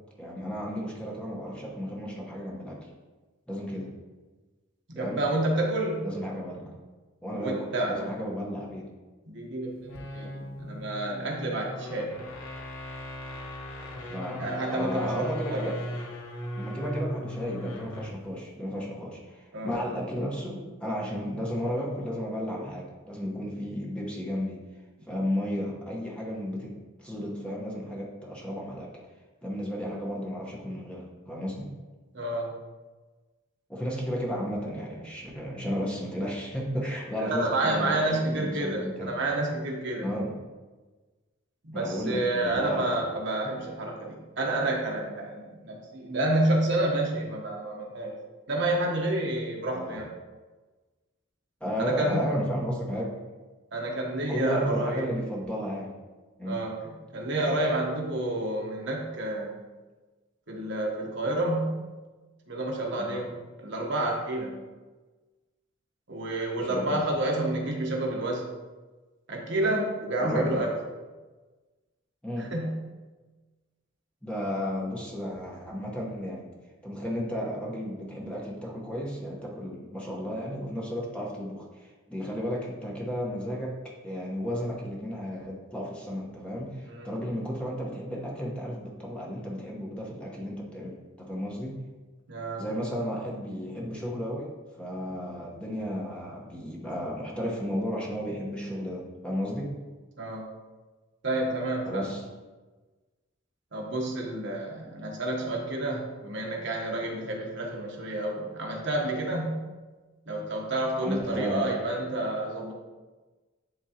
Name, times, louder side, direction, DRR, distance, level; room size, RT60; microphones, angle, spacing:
voice 1, 0.2-2.9 3.5-3.9 4.9-5.2 6.0-6.7 7.2-8.9 14.0-14.4 14.7-15.7 16.6-24.6 25.1-28.9 29.4-31.7 33.7-39.1 40.0-40.4 41.7-43.1 49.7-50.0 51.6-53.1 54.3-55.9 56.4-56.6 57.4-57.5 63.0-63.1 66.6-67.0 70.2-70.6 72.2-72.5 74.2-76.5 76.8-83.8 84.0-91.8 92.6-94.5 94.8-99.7 101.9-102.2 111.0-111.7, equal, 5° left, -4 dB, 1.0 m, -33 dB
voice 2, 4.9-6.1 7.4-8.1 9.3-12.1 14.4-15.1 15.5-15.7 19.5-19.7 32.1-32.5 37.2-40.1 41.6-48.1 48.5-50.0 51.8-52.2 53.7-55.1 56.4-56.7 57.1-59.6 60.5-61.9 62.5-63.3 63.6-64.6 66.1-68.5 69.3-70.7 72.4-72.8 86.9-87.1 92.3-92.6 100.2-100.5 101.2-102.2 103.7-109.6 110.3-112.7, right 1 dB, 55° right, -1 dB, 1.0 m, -29 dB
sound 1, 9.8-18.3, left 1 dB, 85° left, 1.0 m, -38 dB
10.0 x 3.6 x 2.9 m, 1.3 s
head